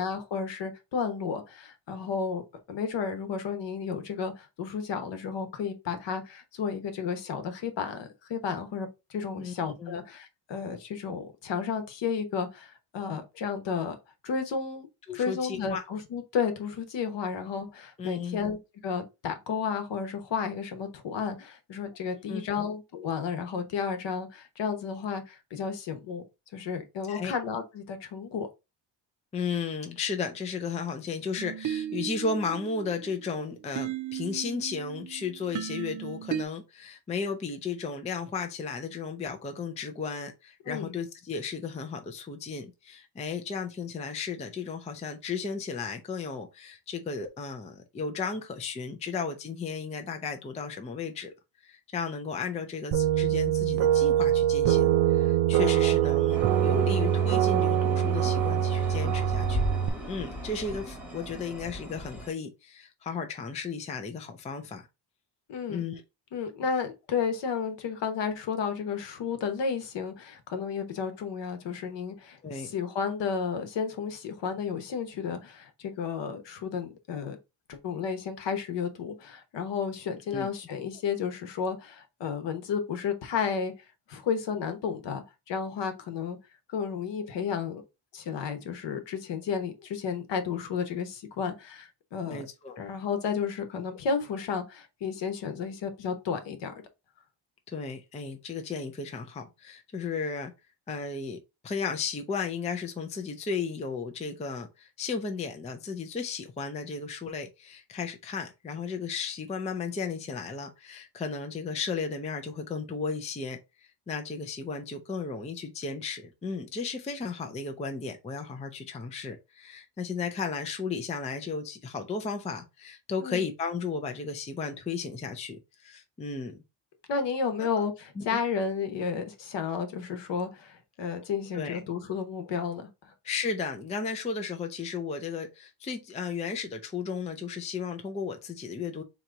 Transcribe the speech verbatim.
啊，或者是段落，然后呃没准儿如果说您有这个读书角的时候，可以把它做一个这个小的黑板黑板或者这种嗯小的，嗯，呃，这种墙上贴一个，呃，这样的追踪读追踪的书计划，读书对，读书计划，然后每天嗯这个打勾啊，或者是画一个什么图案，就说这个第一章嗯，读完了，然后第二章，这样子的话比较醒目，就是能够哎。看到自己的成果。嗯，是的，这是个很好的建议。就是与其说盲目的这种，呃，凭心情去做一些阅读，可能没有比这种量化起来的这种表格更直观，然后嗯。对自己也是一个很好的促进。哎，这样听起来是的，这种好像执行起来更有这个，呃，有章可循，知道我今天应该大概读到什么位置了，这样能够按照这个自之间自己的计划去进行，确实是能有利于推进这个读书的习惯继续坚持下去。嗯，这是一个我觉得应该是一个很可以好好尝试一下的一个好方法。嗯，嗯，嗯，那对，像这个刚才说到这个书的类型可能也比较重要，就是您对，喜欢的先从喜欢的、有兴趣的这个书的，呃，种类先开始阅读，然后选尽量嗯，选一些就是说，呃，文字不是太晦涩难懂的，这样的话可能更容易培养起来，就是之前建立之前爱读书的这个习惯。呃，没错。然后再就是可能篇幅上可以先选择一些比较短一点儿的。对，哎，这个建议非常好。就是，呃，培养习惯应该是从自己最有这个兴奋点的、自己最喜欢的这个书类开始看，然后这个习惯慢慢建立起来了，可能这个涉猎的面儿就会更多一些，那这个习惯就更容易去坚持。嗯，这是非常好的一个观点，我要好好去尝试。那现在看来梳理下来就有几好多方法都可以嗯。帮助我把这个习惯推行下去。嗯。那您有没有家人也想要就是说，呃，进行这个对，读书的目标呢？是的，你刚才说的时候，其实我这个最呃原始的初衷呢，就是希望通过我自己的阅读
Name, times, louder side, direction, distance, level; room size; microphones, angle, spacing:
voice 1, 0.0-2.4 2.7-14.0 14.2-14.9 15.1-18.6 18.8-26.2 26.5-28.5 40.7-40.9 65.5-65.8 66.3-77.4 77.7-83.7 84.1-86.4 86.7-87.8 88.1-92.4 92.8-96.7 123.2-123.4 127.1-133.1, left 6 dB, 60° left, 1.1 m, -32 dB
voice 2, 9.4-10.0 15.1-15.8 18.0-18.4 22.3-22.6 27.1-27.3 29.3-51.3 51.6-59.6 60.1-64.9 65.7-66.0 72.4-72.7 80.3-80.5 92.3-92.8 97.7-100.5 100.9-101.4 101.6-113.6 114.1-126.6 127.6-127.7 128.2-128.4 131.5-131.8 133.2-139.0, left 5 dB, 15° left, 0.4 m, -34 dB
sound 1, 31.4-36.4, right 11 dB, 40° right, 0.6 m, -36 dB
sound 2, 52.9-59.9, right 10 dB, 80° right, 0.6 m, -24 dB
sound 3, 56.3-62.3, equal, 5° right, 1.0 m, -37 dB
3.9 x 2.9 x 4.5 m
cardioid pair, 170°, 47 cm